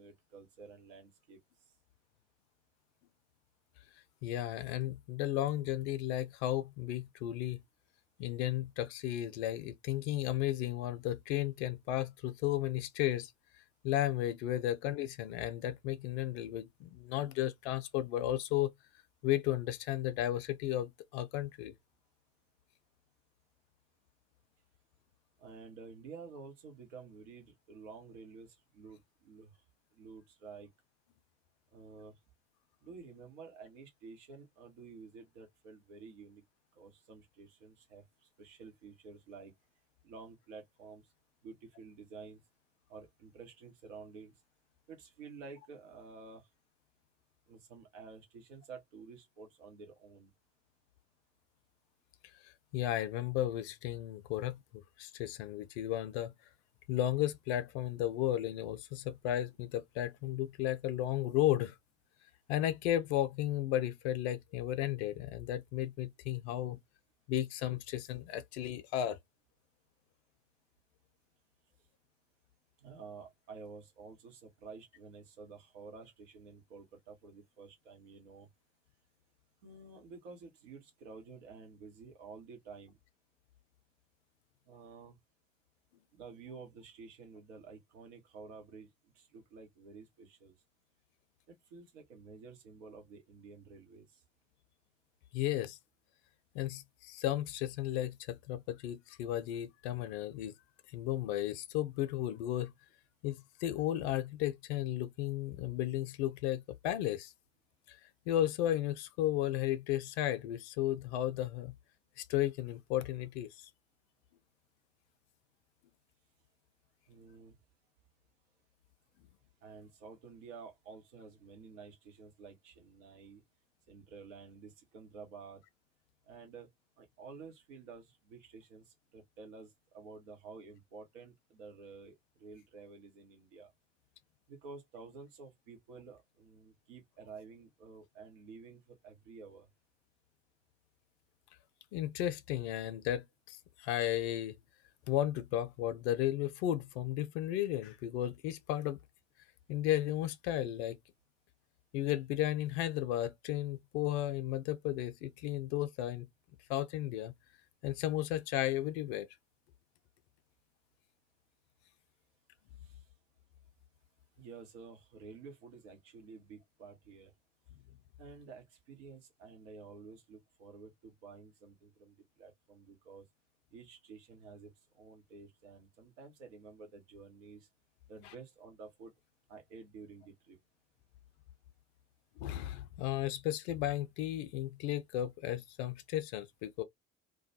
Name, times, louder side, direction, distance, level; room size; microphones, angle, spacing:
voice 1, 0.0-1.4 25.4-29.5 30.0-30.7 31.7-32.1 32.8-36.4 36.8-39.5 40.0-41.0 41.4-42.4 42.9-44.3 44.9-46.4 47.5-50.3 72.8-78.5 79.6-83.0 84.7-85.2 86.1-88.9 89.2-90.5 91.5-94.1 117.1-117.6 119.6-123.4 123.9-125.6 126.3-126.7 127.0-128.9 129.1-133.7 134.5-139.7 162.8-163.0 164.4-167.3 168.2-173.2 173.7-177.7 178.1-179.1 179.5-180.6, right 4 dB, 65° right, 0.9 m, -51 dB
voice 2, 4.2-7.6 8.2-13.3 13.8-18.7 19.2-21.7 52.7-54.6 55.0-56.3 56.9-61.7 62.5-66.8 67.3-69.2 95.3-95.8 96.5-100.5 100.9-102.7 103.2-107.3 107.9-108.0 108.3-111.7 112.2-113.5 141.9-144.5 145.1-149.0 149.7-151.0 151.9-156.3 156.7-157.3 157.8-159.3 182.4-186.8, left 13 dB, 60° left, 0.5 m, -34 dB
2.2 x 2.1 x 2.7 m
figure-of-eight pair, 55°, 38 cm